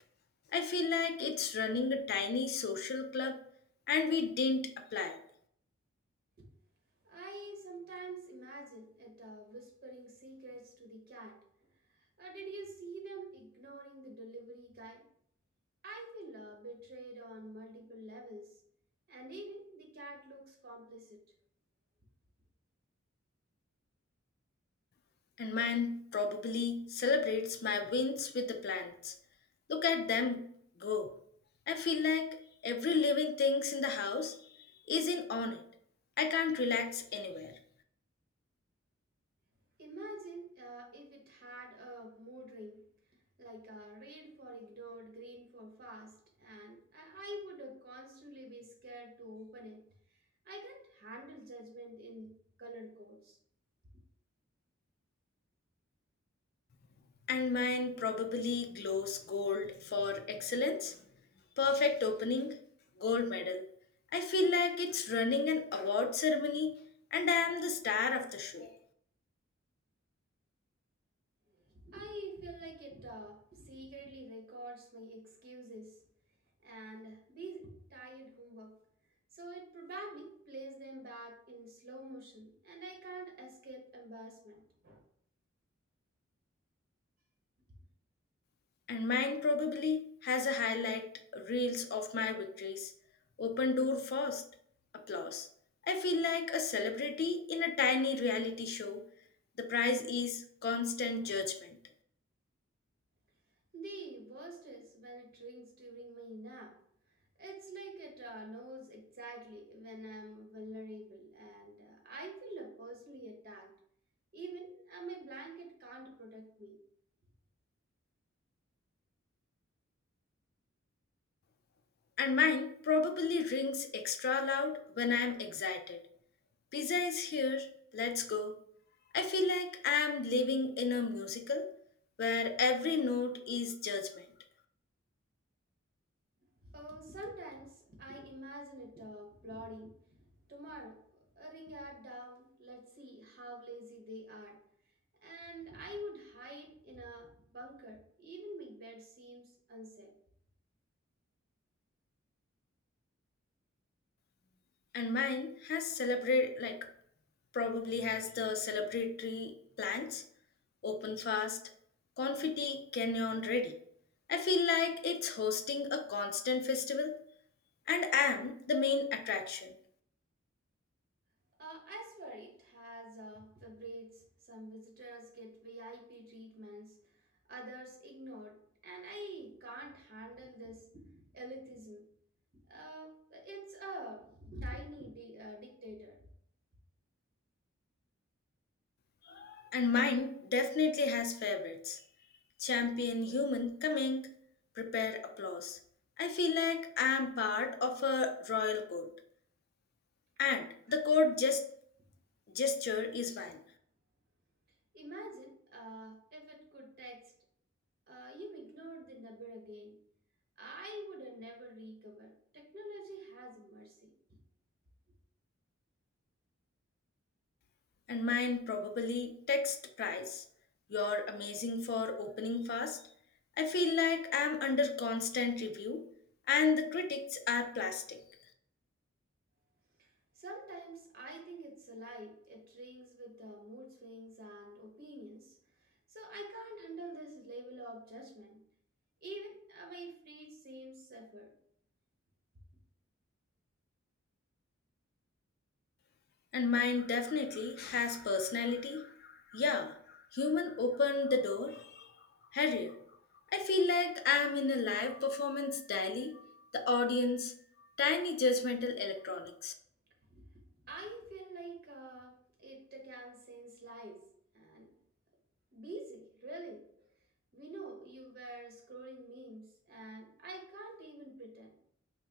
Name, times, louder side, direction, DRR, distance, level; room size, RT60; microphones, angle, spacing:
voice 1, 0.5-3.4 3.9-5.2 25.4-29.1 29.7-30.5 30.8-31.1 31.7-32.4 32.6-34.4 34.9-35.6 36.2-37.5 57.3-61.0 61.6-62.6 63.0-63.6 64.1-66.7 67.1-68.7 88.9-91.1 91.3-92.9 93.4-94.4 95.1-95.5 95.9-99.0 99.6-101.8 122.2-126.0 126.7-127.7 127.9-128.5 129.1-131.6 132.2-134.3 154.9-156.9 157.5-160.2 160.8-161.6 162.2-163.8 164.3-167.1 167.9-169.7 189.2-192.0 192.6-194.2 194.8-195.8 196.2-199.1 200.4-201.6 202.5-203.6 218.1-220.4 220.9-223.0 223.6-226.0 226.5-228.2 246.5-252.1 252.5-253.0 253.5-257.5 258.0-259.7, left 4 dB, 50° left, 7 dB, 0.4 m, -32 dB
voice 2, 7.0-11.4 11.9-15.1 15.8-18.6 19.1-21.2 39.8-42.8 43.4-49.8 50.4-52.3 52.6-53.4 71.5-76.0 76.6-78.8 79.3-85.0 103.7-106.8 107.4-113.7 114.3-116.8 136.6-144.6 145.2-150.1 171.6-177.2 177.5-182.1 182.7-186.2 204.9-207.3 208.1-210.0 210.6-214.1 230.0-238.6 239.2-241.5 260.3-260.4 260.7-264.3 264.5-264.9 265.7-267.1 267.5-271.7, right 1 dB, 50° right, 0 dB, 1.0 m, -48 dB
5.6 x 2.1 x 2.9 m, 0.64 s
head